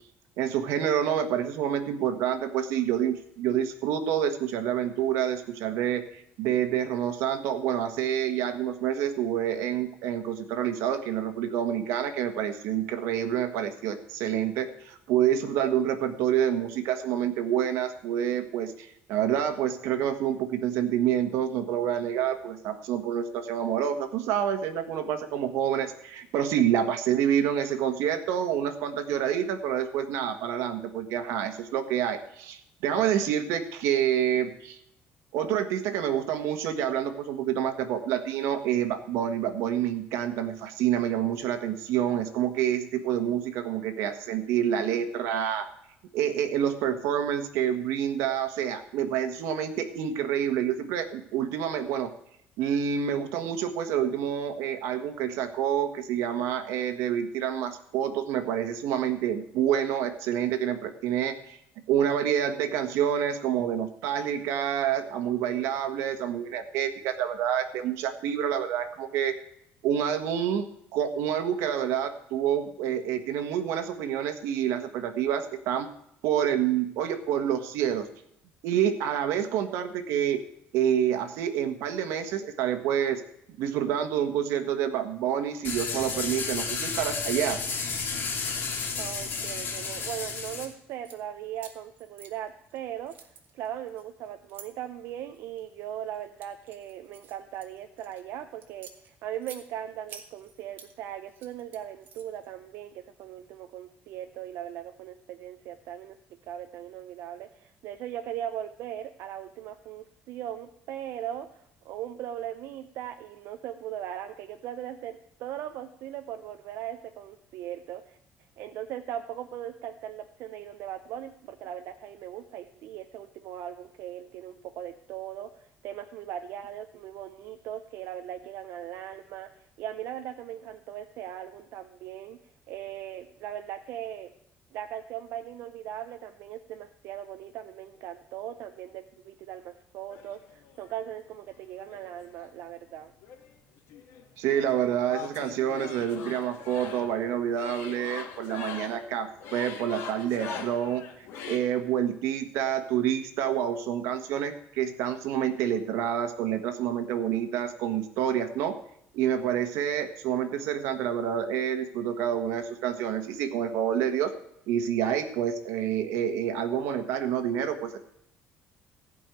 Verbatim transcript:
en su género, no, me parece sumamente importante. Pues sí, yo, yo disfruto de escuchar de aventura, de escuchar de, de, de Romeo Santos. Bueno, hace ya algunos meses estuve en, en concierto realizado aquí en la República Dominicana, que me pareció increíble, me pareció excelente. Pude disfrutar de un repertorio de música sumamente buenas, pude, pues, la verdad, pues creo que me fui un poquito en sentimientos, no te lo voy a negar, porque estaba pasando por una situación amorosa, tú sabes, es la que uno pasa como jóvenes, pero sí, la pasé divino en ese concierto, unas cuantas lloraditas, pero después nada, para adelante, porque ajá, eso es lo que hay. Déjame decirte que otro artista que me gusta mucho, ya hablando pues un poquito más de pop latino, eh, Bad Bunny. Bad Bunny me encanta, me fascina, me llama mucho la atención, es como que este tipo de música como que te hace sentir la letra, Eh, eh, los performances que brinda, o sea, me parece sumamente increíble. Yo siempre, últimamente, bueno, me gusta mucho pues el último eh, álbum que él sacó, que se llama eh, Debí tirar más fotos, me parece sumamente bueno, excelente, tiene, tiene una variedad de canciones como de nostálgicas, a muy bailables, a muy energéticas, la verdad, de mucha fibra, la verdad, es como que un álbum, un álbum que la verdad tuvo, eh, eh, tiene muy buenas opiniones y las expectativas están por el, oye, por los cielos. Y a la vez contarte que eh, así en un par de meses estaré pues disfrutando de un concierto de Bad Bunny, si Dios me lo permite, no sé si estarás allá. Okay, bueno, no lo sé todavía con seguridad, pero claro, a mí me gusta Bad Bunny también y yo la verdad que me encantaría estar allá porque a mí me encantan los conciertos, o sea, yo estuve en el de Aventura también, que ese fue mi último concierto y la verdad que fue una experiencia tan inexplicable, tan inolvidable. De hecho yo quería volver a la última función, pero hubo un problemita y no se pudo dar, aunque yo traté de hacer todo lo posible por volver a ese concierto. Entonces tampoco puedo descartar la opción de ir donde Bad Bunny, porque la verdad es que a mí me gusta y sí, ese último álbum que él tiene un poco de todo, temas muy variados, muy bonitos, que la verdad llegan al alma, y a mí la verdad que me encantó ese álbum también, eh, la verdad que la canción Baile Inolvidable también es demasiado bonita, a mí me encantó, también de Debí tirar más fotos, son canciones como que te llegan al alma, la verdad. Sí, la verdad, esas canciones, Debí tirar más fotos, Baile Inolvidable, por la mañana Café, por la tarde Ron, eh, Vueltita, Turista, wow, son canciones que están sumamente letradas, con letras sumamente bonitas, con historias, ¿no? Y me parece sumamente interesante, la verdad, eh, disfruto cada una de sus canciones, y sí, con el favor de Dios, y si hay, pues, eh, eh, eh, algo monetario, ¿no? Dinero, pues,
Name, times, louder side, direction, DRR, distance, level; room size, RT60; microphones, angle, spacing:
voice 1, 0.4-6.0 6.4-34.8 35.3-45.7 46.1-52.1 52.6-61.6 61.9-69.3 69.8-70.7 70.9-75.9 76.2-78.1 78.6-80.4 80.7-83.2 83.6-87.6 144.4-151.1 151.5-158.8 159.1-164.3 164.7-168.0, right 9 dB, 85° right, 8 dB, 1.5 m, -28 dB
sound 1, 85.6-90.6, left 5 dB, 45° left, 2.9 m, -32 dB
voice 2, 89.0-106.2 106.5-118.2 118.6-132.4 132.7-134.3 134.7-143.1, right 11 dB, 65° right, 7 dB, 0.7 m, -39 dB
sound 2, 90.9-91.2 91.6-92.8 93.1-94.7 95.3-95.7 96.1-98.2 98.6-99.6 100.1-100.9 101.3-102.5, right 7 dB, 45° right, 1.6 m, -48 dB
sound 3, 140.1-141.0 141.8-142.9 143.2-151.6, left 6 dB, 70° left, 2.6 m, -42 dB
15.5 x 5.4 x 9.3 m, 0.76 s
cardioid pair, 170°, 5 cm